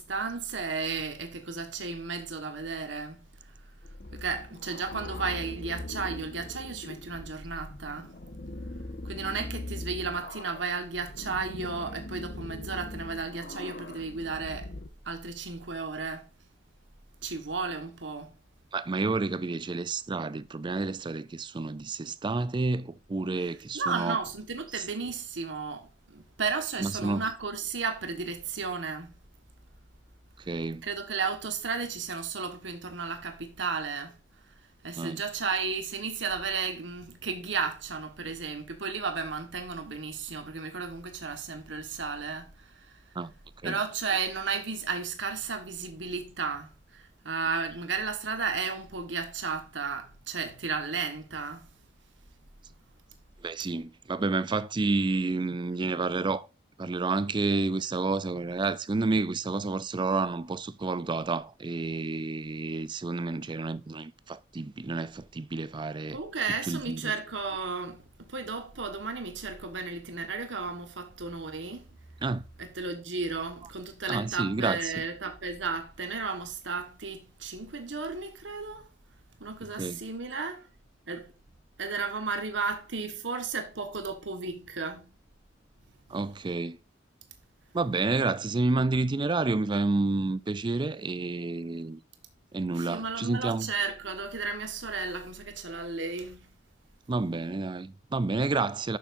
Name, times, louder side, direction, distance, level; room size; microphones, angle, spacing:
voice 1, 0.0-3.2 4.1-8.1 9.0-14.7 15.0-16.3 17.2-18.3 23.7-29.1 30.8-34.2 34.8-43.0 43.6-51.7 66.1-68.0 68.3-71.9 72.6-78.9 79.4-80.7 81.1-81.3 81.8-85.0 92.7-96.4, right 4 dB, 75° right, 1.5 m, -34 dB
sound 1, 3.8-14.9, left 2 dB, 50° left, 1.3 m, -41 dB
voice 2, 18.7-24.2 24.7-24.9 26.8-27.2 30.4-30.8 35.0-35.2 43.2-43.3 43.6-43.8 53.4-56.5 56.8-66.2 66.6-67.1 72.2-72.4 74.1-75.0 79.6-80.0 86.1-86.8 87.7-92.0 92.5-93.7 97.1-99.0, right 3 dB, 25° right, 0.4 m, -30 dB
10.0 x 6.9 x 2.6 m
head